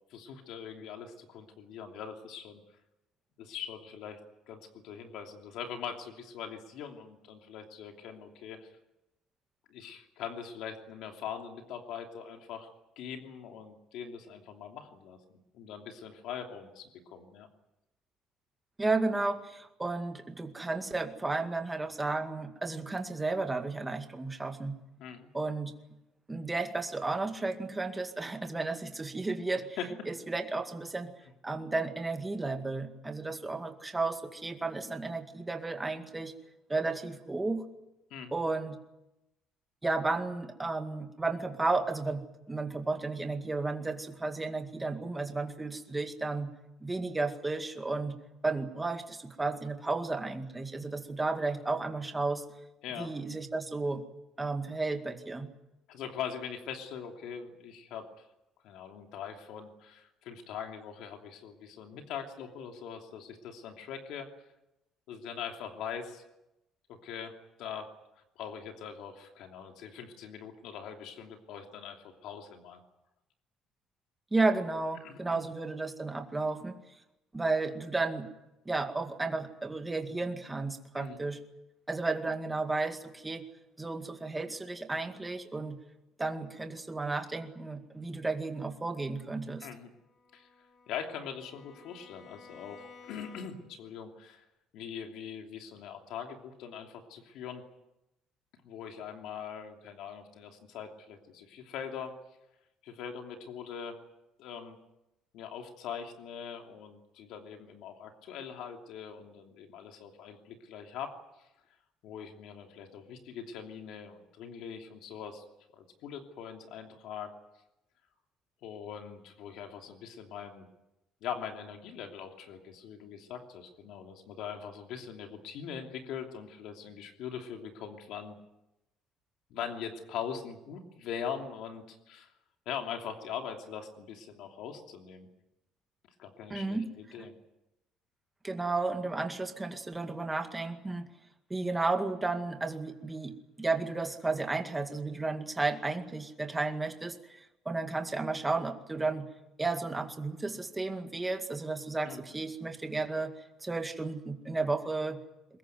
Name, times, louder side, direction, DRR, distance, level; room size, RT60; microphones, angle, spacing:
voice 1, 0.1-2.6 3.4-4.2 4.5-8.7 9.7-12.7 13.0-17.5 25.0-25.3 29.8-29.9 38.1-38.4 52.8-53.1 55.9-58.2 58.6-64.3 65.1-66.2 66.9-67.9 68.4-72.8 75.0-75.5 80.9-81.2 89.6-89.9 90.3-90.5 90.9-94.4 94.7-97.6 98.6-102.1 102.8-103.9 104.4-104.8 105.3-111.5 112.0-115.4 115.7-117.3 118.6-120.7 121.2-128.4 129.5-132.3 132.6-135.3 136.2-137.3 152.0-152.2, left 7 dB, 65° left, 3 dB, 3.0 m, -42 dB
voice 2, 18.8-24.8 25.3-25.7 26.3-29.8 30.1-31.1 31.4-36.3 36.7-37.6 38.3-38.8 39.8-42.2 42.5-46.5 46.8-48.2 48.4-52.4 53.0-54.0 54.4-55.5 74.3-76.7 77.3-78.3 78.7-81.4 81.9-83.5 83.8-85.8 86.2-89.7 136.5-137.3 138.4-141.1 141.5-149.3 149.6-153.3 153.6-155.2, right 3 dB, 10° right, 5 dB, 2.1 m, -33 dB
Bowed string instrument, 90.0-93.9, left 5 dB, 50° left, 5.6 m, -55 dB
23.0 x 20.5 x 9.4 m, 0.91 s
cardioid pair, 170°, 0 cm